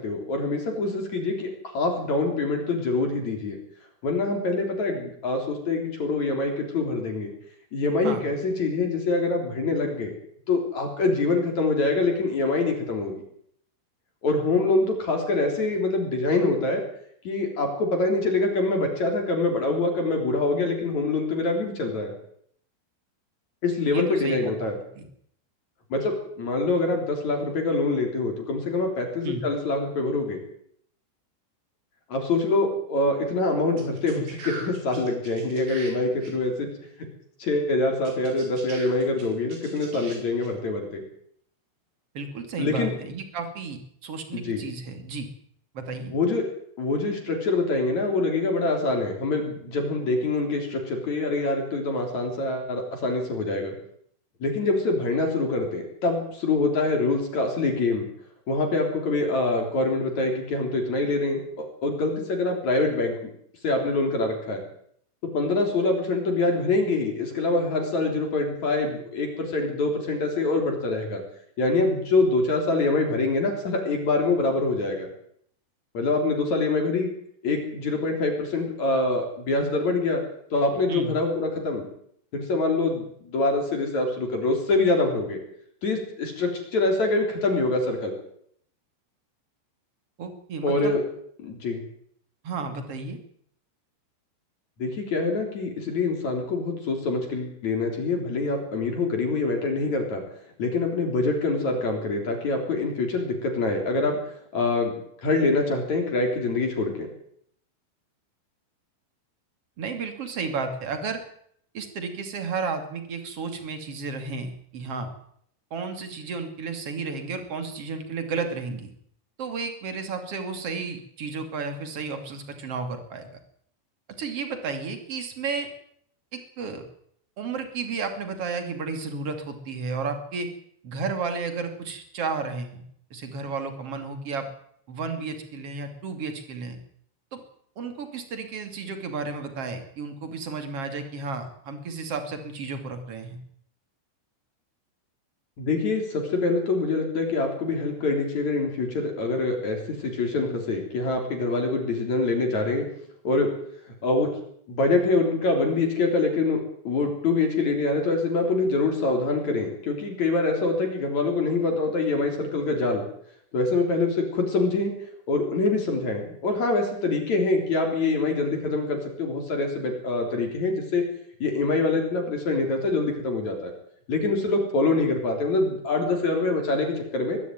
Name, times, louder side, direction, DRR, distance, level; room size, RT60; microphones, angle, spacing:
voice 1, 0.0-3.6 4.0-7.3 7.7-10.1 10.5-13.2 14.2-16.8 17.2-22.1 23.6-24.8 25.9-30.4 32.1-36.7 37.4-41.0 42.6-42.9 44.3-44.6 46.1-46.4 46.8-53.7 54.4-58.1 58.5-63.3 63.6-64.6 65.3-71.2 71.6-75.1 75.9-77.1 77.4-80.2 80.5-81.8 82.3-85.4 85.8-88.1 90.6-91.0 91.4-91.8 94.8-100.2 100.6-104.2 104.5-104.9 105.2-107.1 145.6-152.8 153.2-153.5 154.0-154.3 154.7-163.1 163.5-164.9 165.3-171.0 171.4-173.7 174.1-177.4, left 3 dB, 40° left, 3 dB, 4.5 m, -25 dB
voice 2, 23.9-24.4 24.9-25.1 29.2-29.4 42.1-45.3 45.7-46.1 80.9-81.1 90.2-90.9 92.4-93.2 109.8-111.2 111.7-115.1 115.7-118.9 119.4-123.3 124.2-125.7 126.3-126.8 127.4-130.5 130.8-132.8 133.1-134.5 134.9-136.8 137.3-137.4 137.8-143.4, right 4 dB, 35° right, 6 dB, 2.9 m, -32 dB
sound 1, 33.8-35.9 36.2-36.3 38.0-40.5, right 4 dB, 90° right, 7.5 m, -41 dB
22.5 x 12.0 x 9.4 m, 0.67 s
omnidirectional pair, 5.5 m